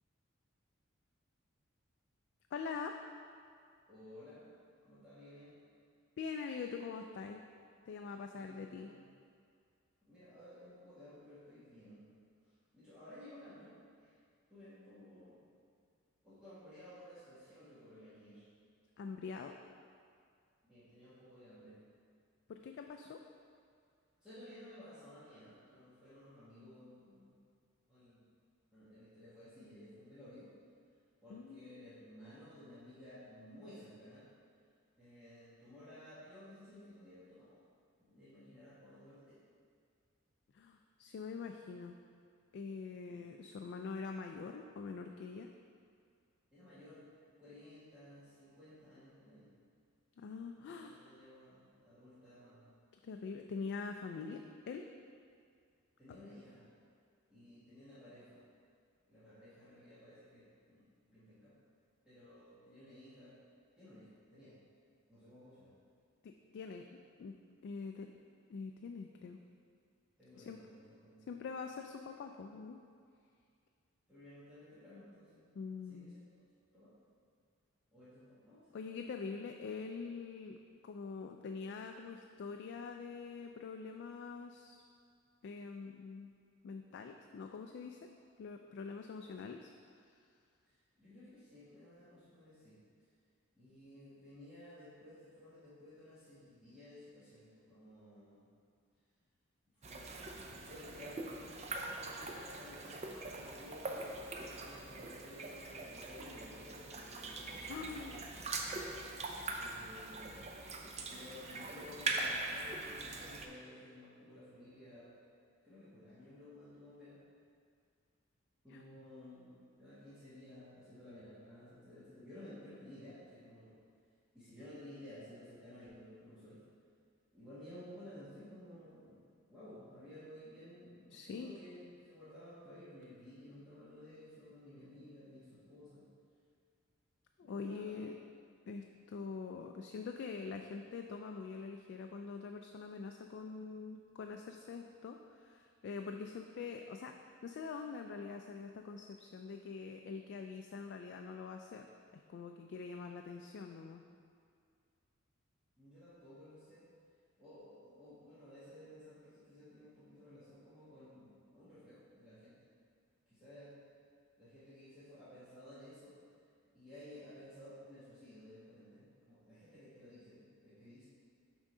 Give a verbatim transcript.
Hola, Hola, ¿cómo está Emilia? bien amigo, ¿tú cómo estás? Te llamaba para saber de ti. Mira, ahora tengo un poco de hambre, pero estoy bien. De hecho, ahora llegó el año. Estuve un poco, poco hambriado por la selección que corrió ayer. ¿Hambriado? Y tenía un poco de hambre. ¿Por qué? ¿Qué pasó? ¿Sabes? Hoy día no me pasaba mía. Bueno, fueron unos amigos. Hoy, bueno, la historia fue así. Ayer fue un velorio. ¿Mm? Porque el hermano de una amiga muy cercana eh, tomó la peor decisión que podía haber tomado. Ya imaginarás por dónde parte esto. Sí, me imagino. Eh, ¿su hermano era mayor o menor que ella? Era mayor, cuarenta cincuenta años promedio. Ah, Una ¡ah! persona ya adulta. Qué terrible. ¿Tenía familia? ¿Él? Tenía una hija y tenía una pareja. La pareja en realidad parece que mm, bien penca. Pero tenía una hija. Tiene una hija, tenía. No sé cómo funciona. Ti- tiene. Mm, eh, te- eh, tiene, creo. Tengo la Siempre, duda, no. siempre va a ser su papá, po, ¿no? Pero ya no está en este plano, entonces sigue Mm. siendo su papá. O es tu papá, no sé. Oye, qué terrible. Él como tenía como historia de problemas em, mentales, ¿no? ¿Cómo se dice? Lo- Problemas emocionales. Yo creo que sí, alguna vez algo supe decir. Y venía después de fondo, después de una seguidilla de situaciones, pues como fue, fue diagnosticado con trastorno de ansiedad cuando tenía veintitrés veinticuatro años. Eh, lo, lo diagnosticaron y después se mantuvo la familia, creo que por años lo mantuvo en vela, como cada quince días haciendo la metanza, etcétera, etcétera. Yo no, yo no tenía idea, ¿cachai? Como, y si yo no tenía idea, siendo cercano a ellos, que no lo soy, igual me llama un poco la atención como, wow, había algo ahí bien oscuro Sí, que se guardaban para ellos. Y vi que nunca me habló de eso con ni mi amiga, ni su esposa. Era... oye, esto, siento que la gente toma muy a la ligera cuando otra persona amenaza con, con hacerse esto, eh, porque siempre, o sea, no sé de dónde en realidad salió esta concepción de que el que avisa en realidad no lo va a hacer, es como que quiere llamar la atención nomás. Yo tampoco lo sé. O, o- o, bueno, a veces esas cosas quizás tienen un poquito de relación como con un reflejo de la gente. Quizás la gente que dice eso ha pensado en eso y haya, ha pensado como en el suicidio directamente. Como la gente que te lo dice, que, que dice.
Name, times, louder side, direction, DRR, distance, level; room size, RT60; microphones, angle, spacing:
voice 1, 2.5-3.0 6.2-7.4 7.9-8.9 19.0-19.6 22.5-23.2 31.3-31.7 40.5-42.0 42.5-45.5 50.2-50.9 53.0-54.8 66.2-67.4 67.6-68.1 68.5-69.4 70.4-70.6 71.3-72.8 75.5-76.1 78.7-80.6 80.8-84.8 85.4-86.3 86.6-88.1 88.4-89.7 90.0-90.1 107.7-108.2 118.7-118.8 131.1-131.5 137.4-138.2 138.7-151.9 152.1-154.0, left 5 dB, 55° left, 4 dB, 0.3 m, -44 dB
voice 2, 3.9-4.5 4.9-5.6 8.3-9.1 10.0-12.0 12.4-14.2 14.5-15.5 16.2-18.5 20.7-21.8 24.2-27.4 27.9-28.2 28.7-30.5 31.2-34.3 35.0-37.6 38.0-39.4 43.1-43.2 46.5-47.1 47.4-49.5 50.5-52.7 56.0-56.7 57.3-58.4 59.1-61.5 62.0-63.4 63.8-64.6 65.1-65.7 70.2-71.4 74.1-75.4 75.9-76.4 76.7-76.9 77.9-78.8 90.6-92.8 93.5-98.5 99.7-107.6 109.3-110.5 110.9-115.1 115.6-117.2 118.6-123.8 124.3-126.6 127.3-129.2 129.5-136.0 137.4-138.1 155.8-156.9 157.4-162.6 163.3-163.8 164.4-166.2 166.7-171.1, left 1 dB, 5° right, -13 dB, 1.4 m, -55 dB
sound 1, 99.8-113.5, right 3 dB, 30° right, 0.5 m, -42 dB
6.2 x 3.6 x 5.4 m, 2.2 s
head